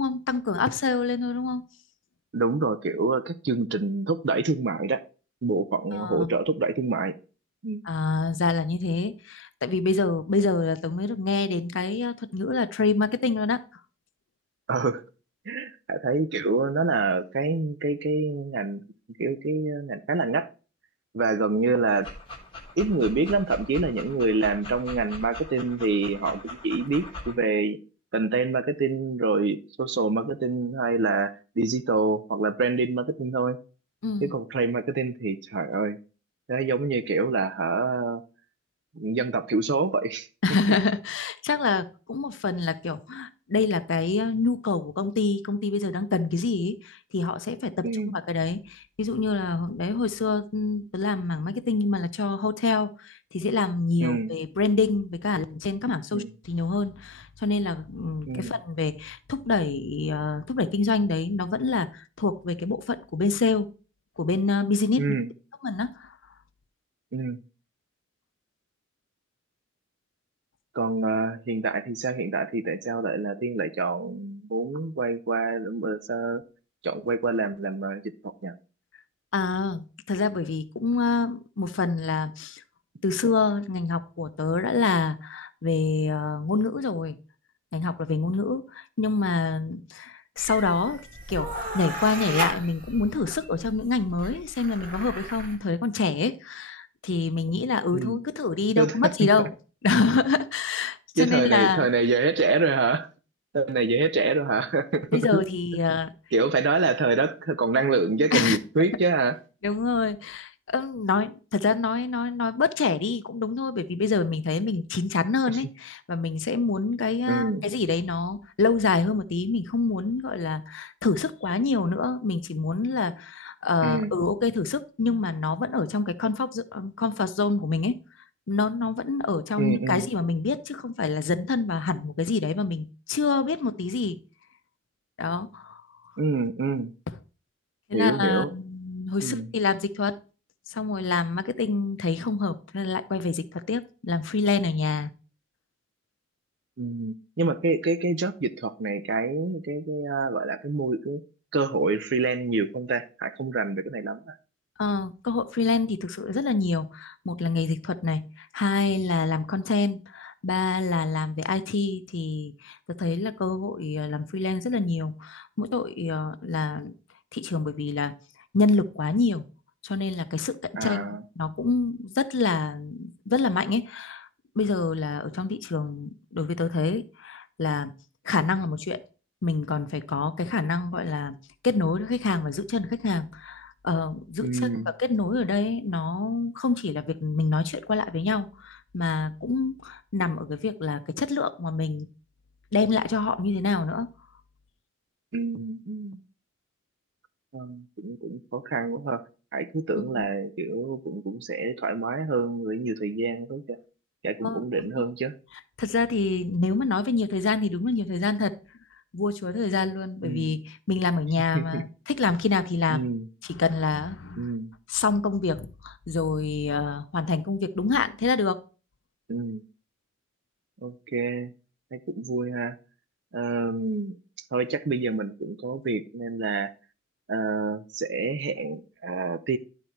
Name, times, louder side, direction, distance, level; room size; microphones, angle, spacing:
voice 1, 0.0-1.6 5.9-6.3 7.9-13.6 34.0-34.3 40.4-47.9 48.1-63.7 64.2-65.2 65.6-66.1 79.3-82.6 83.0-87.2 87.7-91.0 91.3-91.5 91.7-99.5 99.8-101.9 105.1-106.1 108.3-108.6 109.6-128.0 128.5-134.2 135.2-135.8 137.9-140.1 140.7-145.1 154.8-166.9 167.3-168.1 168.5-169.4 169.8-174.3 174.6-177.9 178.3-179.0 179.4-181.3 181.6-184.5 184.7-192.1 192.7-194.1 200.1-200.3 204.4-205.0 205.8-208.5 209.1-213.1 213.5-214.5 214.9-218.6, left 4 dB, 75° left, 0.6 m, -26 dB
voice 2, 2.3-5.0 5.4-7.1 7.6-7.8 14.7-15.0 15.5-18.8 19.2-20.5 21.1-22.1 22.8-27.8 28.1-33.6 34.2-36.0 36.5-38.2 39.0-40.3 47.8-48.2 54.0-54.3 56.1-56.3 58.3-58.5 65.0-65.3 67.1-67.4 70.7-76.4 76.8-78.5 97.9-98.2 98.8-99.1 99.4-99.5 101.2-103.1 103.5-105.4 105.7-105.8 106.3-109.4 117.3-117.6 123.8-124.1 129.6-130.0 136.2-136.9 137.9-138.5 139.2-139.5 146.8-151.2 151.5-154.3 170.8-171.2 184.4-184.9 195.3-196.2 197.5-199.2 199.5-203.8 204.2-205.3 210.2-210.5 211.5-211.8 212.9-213.2 214.4-214.7 219.3-219.6 220.8-221.5 221.9-222.7 223.3-224.2 224.5-226.7 227.3-229.6, right 3 dB, 60° right, 0.6 m, -26 dB
Dog, 21.9-27.3, left 2 dB, 25° left, 1.4 m, -41 dB
sound 1, 90.4-95.6, right 1 dB, 45° right, 1.9 m, -35 dB
11.0 x 4.1 x 4.4 m
head